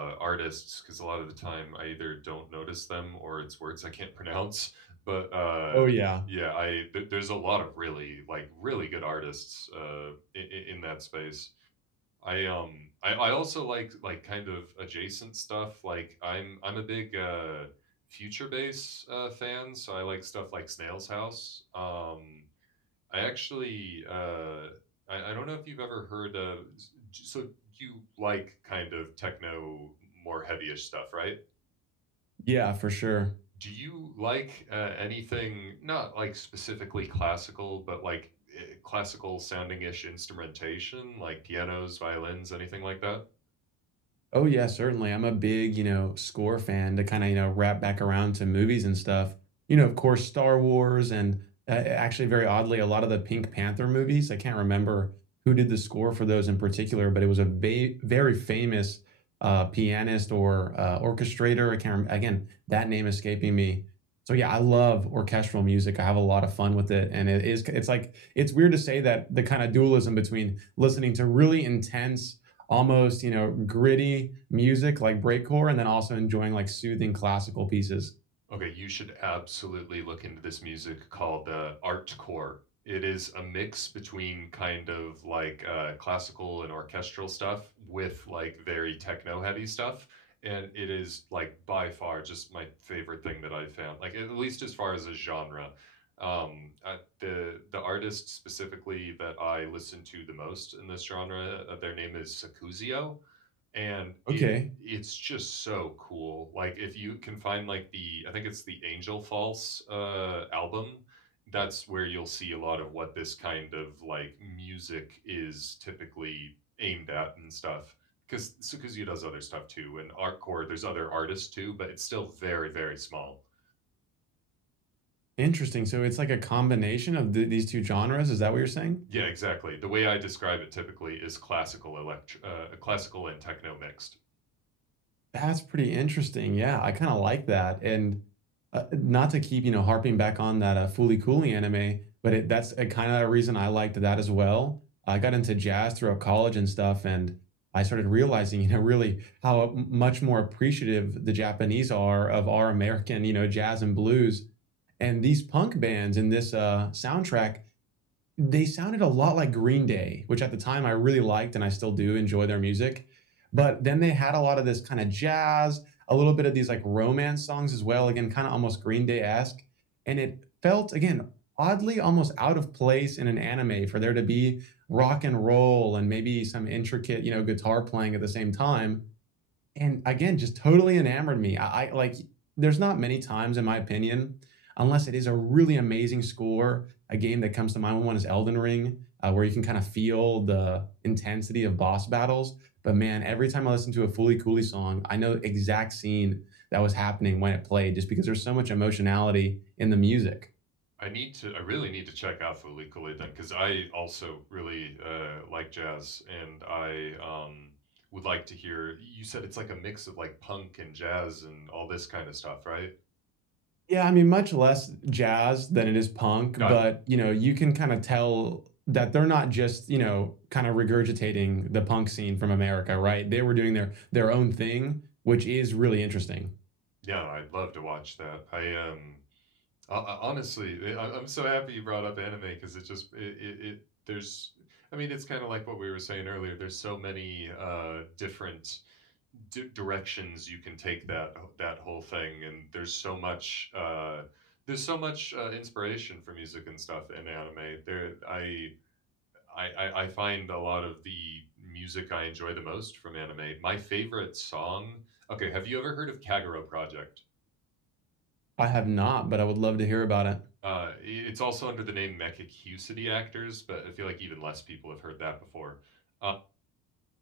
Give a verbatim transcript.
uh, artists because a lot of the time I either don't notice them or it's words I can't pronounce. But uh, Oh, yeah. yeah, I th- there's a lot of really like really good artists uh, in, in that space. I um I, I also like like kind of adjacent stuff. Like I'm I'm a big uh Future Bass uh fan, so I like stuff like Snail's House. Um I actually uh I, I don't know if you've ever heard of so you like kind of techno more heavyish stuff, right? Yeah, for sure. Do you like uh, anything not like specifically classical, but like eh, classical sounding-ish instrumentation, like pianos, violins, anything like that? Oh yeah, certainly. I'm a big, you know, score fan to kind of, you know, wrap back around to movies and stuff. You know, of course, Star Wars and uh, actually very oddly, a lot of the Pink Panther movies. I can't remember who did the score for those in particular, but it was a va- very famous uh, pianist or uh, orchestrator. I can't rem- again, that name escaping me. So yeah, I love orchestral music. I have a lot of fun with it, and it is. It's like it's weird to say that the kind of dualism between listening to really intense almost, you know, gritty music like breakcore and then also enjoying like soothing classical pieces. Okay, you should absolutely look into this music called uh, Artcore. It is a mix between kind of like uh, classical and orchestral stuff with like very techno heavy stuff. And it is like by far just my favorite thing that I've found, like at least as far as a genre. Um, uh, the the artist specifically that I listen to the most in this genre, uh, their name is Sakuzio, and it Okay. it's just so cool. Like if you can find like the I think it's the Angel False uh album, that's where you'll see a lot of what this kind of like music is typically aimed at and stuff. Because Sukuzu does other stuff too, and Artcore, there's other artists too, but it's still very, very small. Interesting. So it's like a combination of th- these two genres. Is that what you're saying? Yeah, exactly. The way I describe it typically is classical elect uh, classical and techno mixed. That's pretty interesting. Yeah, I kind of like that. And uh, not to keep, you know, harping back on that uh, Fooly Cooley anime, but it, that's a kind of a reason I liked that as well. I got into jazz throughout college and stuff, and I started realizing, you know, really how m- much more appreciative the Japanese are of our American, you know, jazz and blues. And these punk bands in this uh, soundtrack, they sounded a lot like Green Day, which at the time I really liked and I still do enjoy their music. But then they had a lot of this kind of jazz, a little bit of these like romance songs as well, again, kind of almost Green Day-esque. And it felt, again, oddly almost out of place in an anime for there to be rock and roll and maybe some intricate, you know, guitar playing at the same time. And again, just totally enamored me. I, I like there's not many times in my opinion, unless it is a really amazing score. A game that comes to mind one is Elden Ring, uh, where you can kind of feel the intensity of boss battles. But man, every time I listen to a Fully Cooley song, I know the exact scene that was happening when it played, just because there's so much emotionality in the music. I need to, I really need to check out Fooly Cooley then, because I also really uh, like jazz, and I um, would like to hear. You said it's like a mix of like punk and jazz and all this kind of stuff, right? Yeah, I mean, much less jazz than it is punk, Got it. but you know, you can kind of tell that they're not just, you know, kind of regurgitating the punk scene from America, right? They were doing their their own thing, which is really interesting. Yeah, I'd love to watch that. I um, I, I- honestly, I, I'm so happy you brought up anime because it just it, it, it there's. I mean, it's kind of like what we were saying earlier. There's so many uh, different d- directions you can take that that whole thing, and there's so much uh, there's so much uh, inspiration for music and stuff in anime. There, I I, I I find a lot of the music I enjoy the most from anime. My favorite song. Okay, have you ever heard of Kagero Project? I have not, but I would love to hear about it. Uh, it's also under the name Mecha City Actors, but I feel like even less people have heard that before. Uh,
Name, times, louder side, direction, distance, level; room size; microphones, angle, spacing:
voice 1, 0.0-5.9 6.3-11.5 12.2-17.7 18.1-22.4 23.1-24.8 25.1-27.5 27.7-31.4 33.6-38.2 38.5-43.2 78.5-82.6 82.9-103.1 103.7-104.5 104.8-111.2 111.5-116.5 116.8-117.9 118.3-123.3 129.1-134.1 201.0-207.7 208.1-212.9 216.6-216.7 227.0-229.2 229.9-233.8 234.1-244.2 244.7-248.7 249.5-255.0 255.4-257.0 260.6-265.7 266.2-266.3, right 4 dB, 70° right, 1.2 m, -36 dB
voice 2, 5.7-6.2 32.5-33.3 44.3-49.3 49.7-51.4 51.7-55.1 55.5-59.0 59.4-62.4 62.7-63.8 64.3-72.3 72.7-78.1 104.3-104.7 125.4-129.0 135.3-138.2 138.7-142.0 142.2-144.7 145.1-147.3 147.7-154.4 155.0-157.5 158.4-162.9 163.5-165.8 166.1-169.5 170.1-170.3 170.6-171.2 171.6-174.6 174.9-179.0 179.8-182.2 182.6-184.3 184.8-186.8 187.1-188.9 189.2-192.5 192.8-196.4 196.7-199.5 199.8-200.3 213.9-218.6 218.9-225.0 225.2-226.5 258.6-260.4, right 6 dB, 30° right, 0.5 m, -25 dB
5.6 x 2.4 x 3.4 m
cardioid pair, 175°, 36 cm